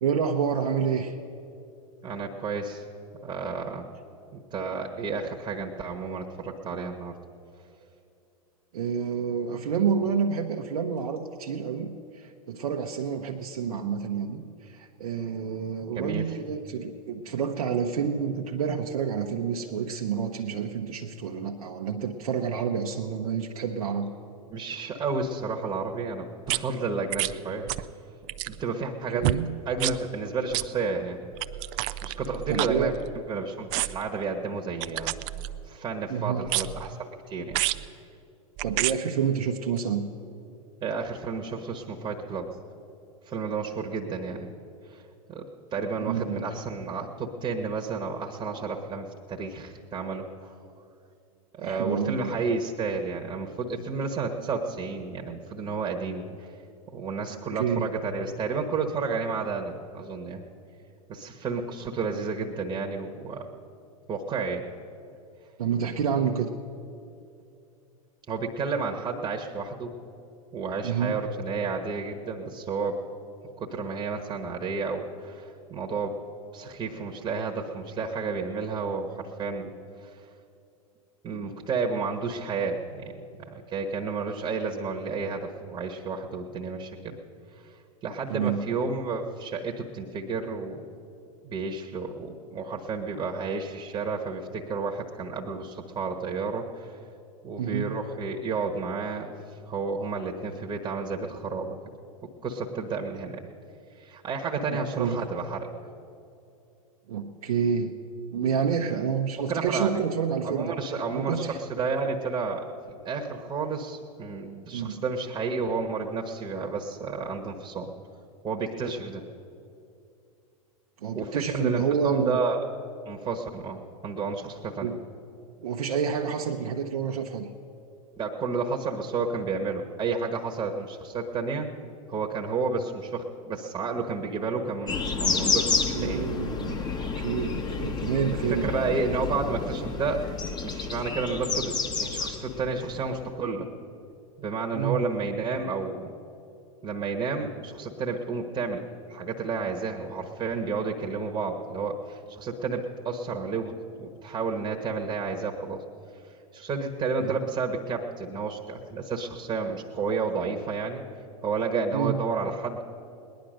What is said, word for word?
ايه الاخبار؟ عامل ايه؟ انا كويس. آه، انت ايه اخر حاجة انت عموما اتفرجت عليها النهاردة؟ آه، افلام. والله انا بحب افلام العرض كتير قوي. بتفرج على السينما، بحب السينما عامه يعني. آه، وبعد جميل. كده اتر- اتفرجت على فيلم، كنت امبارح بتفرج على فيلم اسمه اكس مراتي. مش عارف انت شفته ولا لا، ولا انت بتتفرج على العربي اصلا ولا مش بتحب العربي؟ مش قوي الصراحة العربي، انا بفضل الاجنبي شوية. بتبقى فيه حاجات اوكي. اجمل بالنسبة لي شخصيا يعني. مش كتقدير طب للاجنبي، ايه؟ انا بشوفهم في العادة بيقدموا زي آه، فن في بعض مهم. الحالات احسن بكتير يعني. طب ايه اخر فيلم انت شفته مثلا؟ آه، اخر فيلم شفته اسمه فايت كلاب. الفيلم ده مشهور جدا يعني. آه، تقريبا واخد من مم. احسن ع- توب عشرة مثلا او احسن عشر افلام في التاريخ اتعملوا. آه، حلو قوي. والفيلم حقيقي يستاهل يعني. أنا المفروض الفيلم ده سنة تسعة وتسعين، يعني المفروض إن هو قديم والناس كلها اوكي. اتفرجت عليه، بس تقريبا كله اتفرج عليه ما عدا أنا أظن يعني. بس الفيلم قصته لذيذة جدا يعني وواقعي يعني. لما تحكي لي عنه كده. هو بيتكلم عن حد عايش لوحده وعايش حياة مهم. روتينية عادية جدا، بس هو من كتر ما هي مثلا عادية أو الموضوع سخيف ومش لاقي هدف ومش لاقي حاجة بيعملها، وحرفيا مكتئب وما عندوش حياة يعني. ك- كأنه ملوش أي لازمة ولا ليه أي هدف وعايش لوحده والدنيا ماشية كده. لحد ما في تمام. يوم في شقته بتنفجر وبيعيش له، وحرفيا بيبقى هيعيش في الشارع، فبيفتكر واحد كان قبله بالصدفة على طيارة مهم. وبيروح يقعد معاه. هو هما الاتنين في بيت عامل زي بيت خرابة كده، والقصة بتبدأ من هنا يعني. أي حاجة تانية هشرحها اوكي. هتبقى حرق. اوكي. يعني انا مش ممكن افتكرش أحرق ممكن عليك. اتفرج على الفيلم عموما ده. الش... عموما ممكن تحكي. الشخص ده يعني طلع في الآخر خالص. مم، الشخص ده مش حقيقي وهو مريض نفسي بس عنده انفصام. هو بيكتشف ده. هو وفكرة بيكتشف إن ان هو الانفصام ده منفصل، اه عنده عنده شخصية تانية. ومفيش اي حاجه حصلت من الحاجات اللي هو شافها دي. ده كل ده حصل بس هو كان بيعمله. أي حاجة حصلت من الشخصيات التانية هو كان هو بس مش واخد، بس عقله كان بيجيبها له، كان كان موجودها مش لاقيها. اوكي. تمام، الفكرة فهمت. بقى إيه؟ إن هو بعد ما اكتشف ده، مش معنى كده إن ده فضل شخصيته التانية شخصية مستقلة. بمعنى إن هو مم. لما ينام أو لما ينام الشخصية التانية بتقوم وبتعمل الحاجات اللي هي عايزاها، وحرفيا بيقعدوا يكلموا بعض، اللي هو الشخصية التانية بتأثر عليه وبت- وبتحاول إن هي تعمل اللي هي عايزاه وخلاص. الشخصية دي تقريبا طلعت بسبب الكابت، إن هو ش- في الأساس شخصية مش قوية وضعيفة يعني. فهو لجأ إن هو مم. يدور على حد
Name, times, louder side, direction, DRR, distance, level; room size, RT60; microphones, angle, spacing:
voice 1, 0.0-1.1 8.7-24.1 29.1-29.5 32.5-32.9 36.1-36.5 38.6-40.1 46.0-46.5 51.6-52.3 57.5-57.9 65.6-66.5 70.8-71.2 88.3-88.7 97.6-97.9 104.7-105.2 107.1-107.9 108.3-110.7 111.1-111.6 114.7-115.0 121.0-122.4 124.8-125.0 125.6-127.5 135.3-135.6 135.9-136.8 137.2-138.7 144.7-145.0 157.2-157.4 161.9-162.2, right 7 dB, 70° right, 2 dB, 0.9 m, -28 dB
voice 2, 2.0-2.8 3.2-3.9 4.3-7.1 15.8-16.3 24.5-27.7 28.5-29.3 29.6-31.3 32.0-32.9 33.3-35.2 35.7-37.6 40.8-42.5 43.3-44.5 44.9-45.0 45.3-50.5 51.5-56.5 56.9-60.4 61.1-63.5 64.1-64.6 68.3-69.9 70.5-73.0 73.6-76.2 76.5-79.7 80.0-80.1 81.2-83.3 83.7-87.2 87.6-87.7 88.0-90.8 91.4-97.0 97.4-99.3 99.6-101.8 102.4-103.4 104.0-105.7 109.4-110.0 110.4-117.9 118.4-119.2 121.1-122.6 123.0-124.9 128.2-131.7 132.1-136.3 138.3-140.2 140.6-143.7 144.4-146.1 146.8-148.8 149.1-155.8 156.5-161.0 161.4-162.8, right 4 dB, 25° right, 2 dB, 1.3 m, -31 dB
sound 1, 26.5-26.6 27.1-27.4 27.7-27.9 28.2-28.6 29.2-29.4 29.8-30.0 30.5-30.7 31.4-33.3 33.7-34.1 34.8-35.8 36.5-36.9 37.5-37.9 38.6-39.0 39.8-39.9, right 17 dB, 40° right, 0.4 m, -30 dB
sound 2, 134.9-143.3, left 4 dB, 20° left, 1.2 m, -30 dB
19.0 x 10.5 x 6.4 m, 2.6 s
hypercardioid pair, 95°, 19 cm